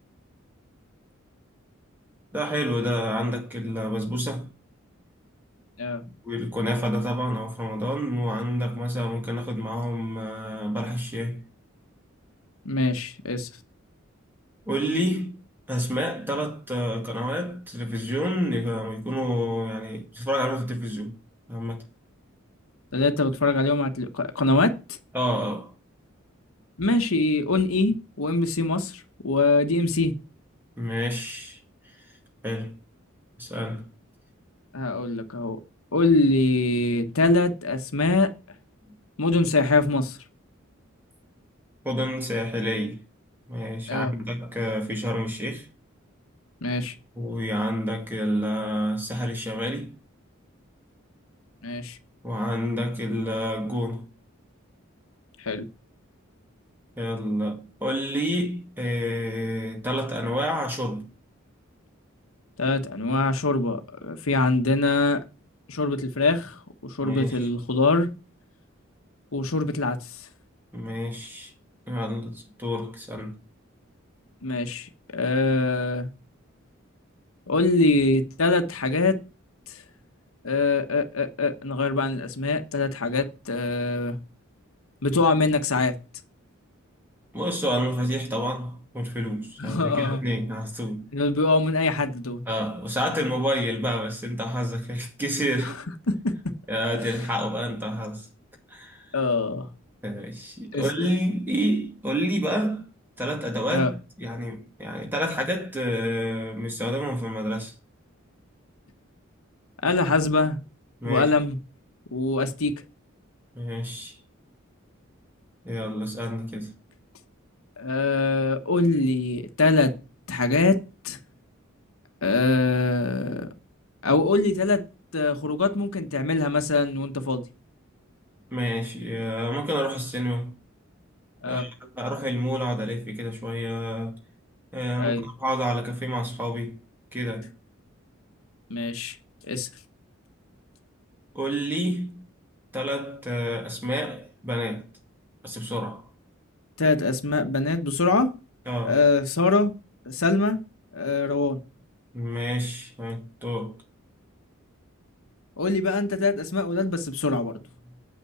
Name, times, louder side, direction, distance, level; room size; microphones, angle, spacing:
voice 1, 2.3-4.5 6.2-11.5 14.7-15.4 15.7-21.2 21.5-21.8 25.1-25.7 30.8-31.6 32.4-32.7 33.4-33.9 38.9-39.0 41.8-43.0 43.5-45.7 47.2-50.0 52.2-54.1 57.0-61.1 67.0-67.5 70.7-71.5 71.9-73.4 87.3-91.1 92.5-95.8 96.7-98.3 98.7-99.2 100.0-102.8 103.2-107.7 111.0-111.3 113.5-114.2 115.6-116.7 128.5-130.6 131.5-134.2 134.7-136.8 137.1-137.5 141.3-142.2 142.7-144.9 145.4-146.1 148.7-149.0 152.1-153.8, equal, 10° right, 2.2 m, -29 dB
voice 2, 12.6-13.5 22.9-24.7 26.8-30.1 34.7-35.6 35.9-38.3 39.2-40.2 43.9-44.1 46.6-46.9 51.6-52.0 55.4-55.7 62.6-65.2 65.7-68.1 69.3-70.0 74.4-76.1 77.5-79.2 79.7-79.8 80.4-84.2 85.0-86.0 89.6-90.2 91.1-92.4 95.6-95.7 96.1-96.2 99.1-99.7 100.7-100.8 103.7-103.9 109.8-110.6 111.0-111.6 112.1-112.7 117.8-119.9 120.3-121.2 122.2-123.5 124.0-124.8 125.1-127.4 131.4-131.7 135.0-135.3 138.7-139.1 139.4-139.7 146.8-148.3 148.8-149.7 150.1-150.6 150.9-151.6 155.6-157.6, left 3 dB, 85° left, 1.2 m, -23 dB
8.5 x 5.6 x 7.8 m
head